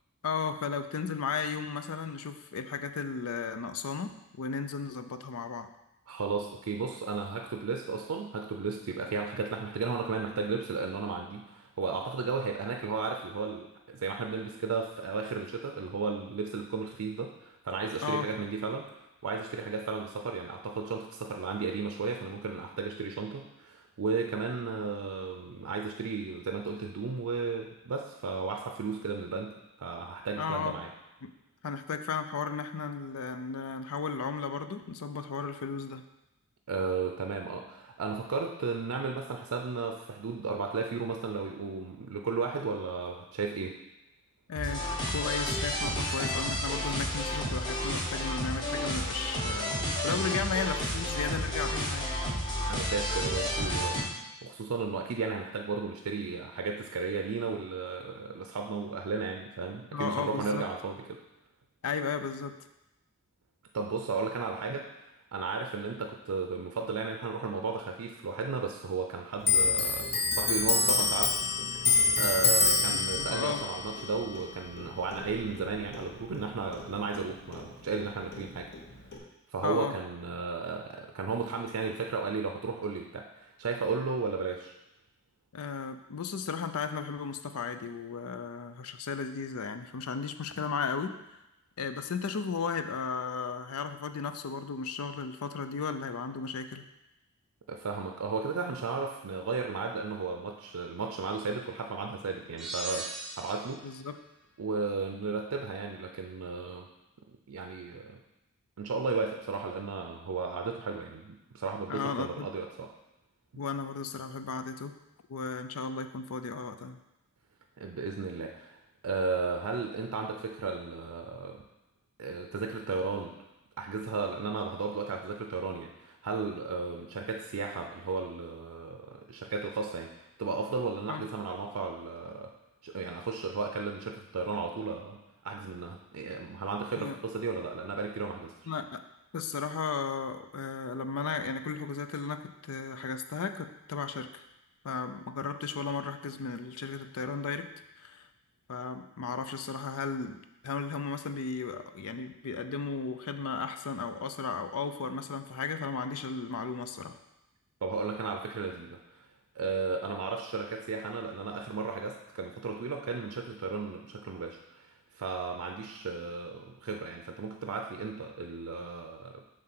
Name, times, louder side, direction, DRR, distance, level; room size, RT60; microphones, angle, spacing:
voice 1, 0.2-5.7 18.0-18.3 30.4-30.7 31.2-31.3 31.6-36.0 44.5-44.8 45.1-49.8 50.0-52.1 59.9-60.7 61.8-62.6 72.9-73.6 79.6-79.9 85.5-91.2 91.8-96.8 103.8-104.2 111.9-112.5 113.6-114.9 115.3-117.0 131.1-131.2 137.0-137.2 138.7-139.0 139.3-144.4 144.8-147.7 148.0-148.3 148.7-150.4 150.6-157.2, left 5 dB, 85° left, 10 dB, 0.5 m, -35 dB
voice 2, 6.1-18.9 19.2-30.9 36.7-43.8 52.7-61.2 63.7-64.9 65.3-71.4 72.2-78.7 79.1-79.2 79.5-84.7 97.7-103.8 104.6-106.9 107.5-108.2 108.8-112.9 113.5-113.6 117.8-118.8 119.0-121.6 122.2-123.4 123.8-132.5 132.8-135.2 135.4-138.7 157.8-159.2 159.5-169.5, right 4 dB, 90° right, 3 dB, 0.5 m, -34 dB
sound 1, 44.6-54.0, equal, 20° left, 1.4 m, -31 dB
Clock, 69.4-76.5 76.7-78.1 78.3-79.2, left 4 dB, 45° left, 0.9 m, -28 dB
sound 2, 102.6-104.0, right 2 dB, ahead, 0.6 m, -39 dB
7.4 x 3.3 x 5.9 m, 0.92 s
head